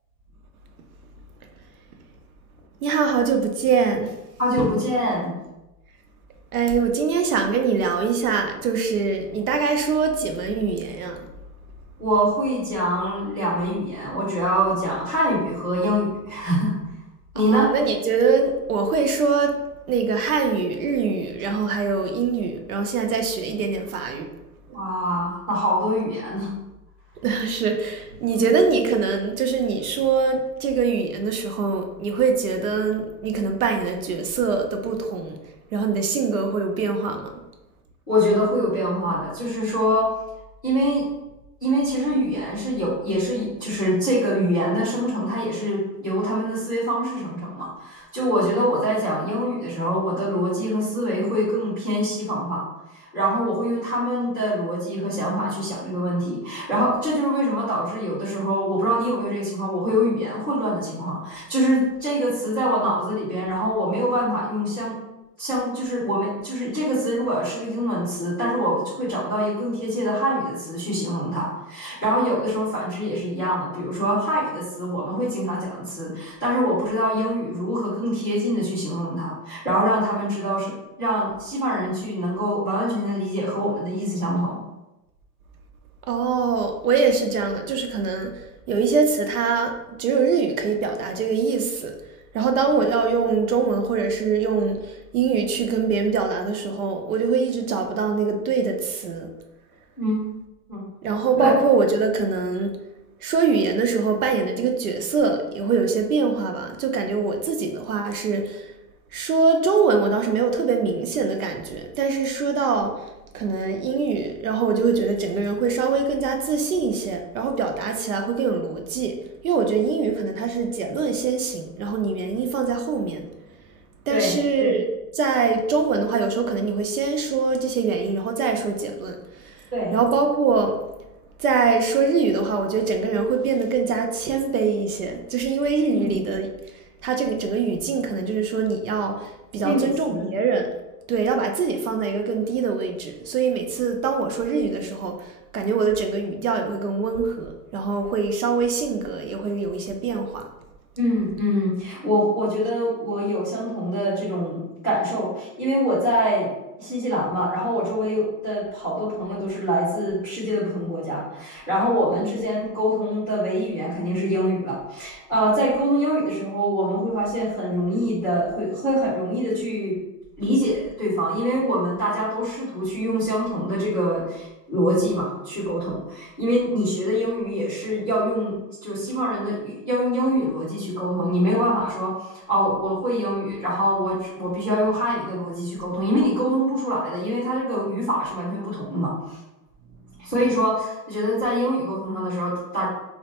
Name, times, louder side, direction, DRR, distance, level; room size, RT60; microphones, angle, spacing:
voice 1, 2.8-4.2 4.5-4.8 6.5-11.3 17.4-19.6 19.9-24.3 24.7-24.8 25.1-25.2 27.2-35.4 35.7-37.3 86.1-91.9 92.3-99.3 101.0-102.8 103.2-108.7 109.1-119.2 119.4-123.2 124.1-124.8 125.1-130.8 131.4-140.7 141.1-150.5 162.1-162.3, right 5 dB, 60° right, 4 dB, 0.5 m, -23 dB
voice 2, 4.4-5.3 12.0-16.7 17.3-17.7 24.7-26.5 28.3-28.5 38.1-40.1 40.6-41.0 41.6-52.6 52.9-64.9 65.4-80.7 81.0-84.6 100.0-100.3 100.7-100.9 101.4-101.5 124.1-124.7 129.7-130.0 135.9-136.2 139.6-139.8 140.1-140.3 151.0-156.5 156.8-169.9 170.4-178.5 178.8-189.1 190.2-192.9, equal, 15° left, -15 dB, 0.5 m, -24 dB
4.1 x 2.1 x 2.8 m, 0.96 s
supercardioid pair, 180°, 49 cm